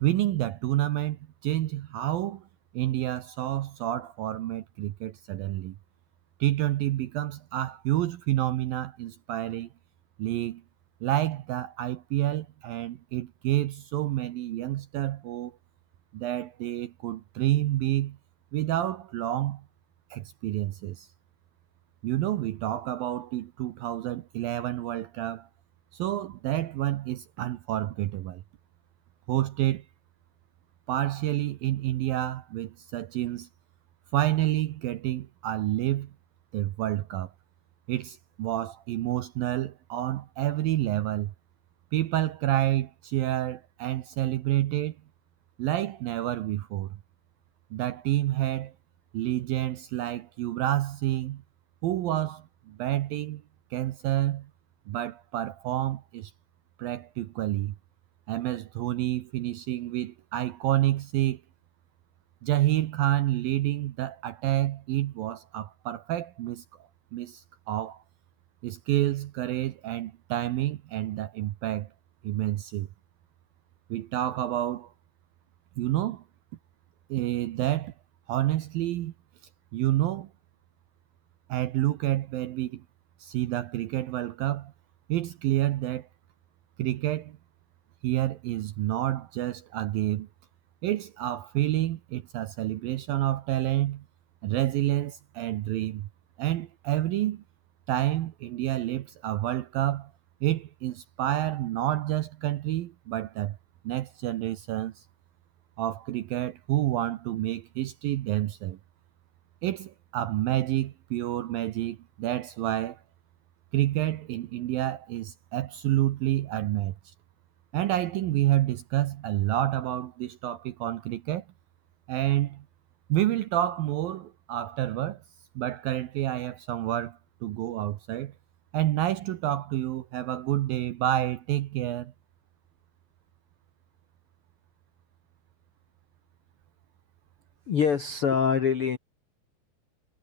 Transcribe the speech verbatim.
Winning the tournament changed how India saw short format cricket suddenly. T twenty becomes a huge phenomena inspiring league like the I P L, and it gave so many youngsters hope that they could dream big without long experiences. You know, we talk about the two thousand eleven World Cup, so that one is unforgettable. Hosted partially in India with Sachin's finally getting a live the World Cup. It was emotional on every level. People cried, cheered, and celebrated like never before. The team had legends like Yuvraj Singh, who was batting cancer but performed spectacularly. M S Dhoni finishing with iconic six, Jahir Khan leading the attack. It was a perfect mix, mix of skills, courage, and timing, and the impact immense. We talk about, you know, eh, that honestly, you know, and look at when we see the cricket world cup, it's clear that cricket here is not just a game, it's a feeling, it's a celebration of talent, resilience, and dream. And every time India lifts a world cup, it inspires not just country but the next generations of cricket who want to make history themselves. It's a magic, pure magic. That's why cricket in India is absolutely unmatched. And I think we have discussed a lot about this topic on cricket, and we will talk more afterwards. But currently, I have some work to go outside. And nice to talk to you. Have a good day. Bye. Take care. Yes, uh, I really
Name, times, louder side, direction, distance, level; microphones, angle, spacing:
voice 1, 0.0-2.5 2.7-5.8 6.4-9.7 10.2-10.6 11.0-15.6 16.1-18.2 18.5-19.7 20.1-21.1 22.0-25.5 25.9-28.4 29.3-29.9 30.9-33.5 34.1-36.1 36.5-37.3 37.9-41.3 41.9-45.0 45.6-47.0 47.7-48.7 49.1-51.4 51.8-53.4 53.7-54.5 54.9-56.3 56.8-57.7 58.3-61.4 62.4-66.6 67.1-68.0 68.6-71.9 72.2-72.9 73.9-74.9 75.8-76.2 77.1-77.9 78.3-79.1 79.7-80.3 81.5-82.8 83.2-84.7 85.1-86.1 86.8-87.4 88.0-90.3 90.8-94.0 94.4-96.1 96.4-97.4 97.9-100.1 100.4-103.6 103.8-105.1 105.8-108.8 109.6-113.0 113.7-117.1 117.7-121.4 122.1-122.7 123.1-125.2 125.6-128.3 128.7-132.1, right 14 dB, 75° right, 2.2 m, -29 dB
voice 2, 137.7-139.0, left 6 dB, 70° left, 1.3 m, -24 dB
omnidirectional pair, 5.2 m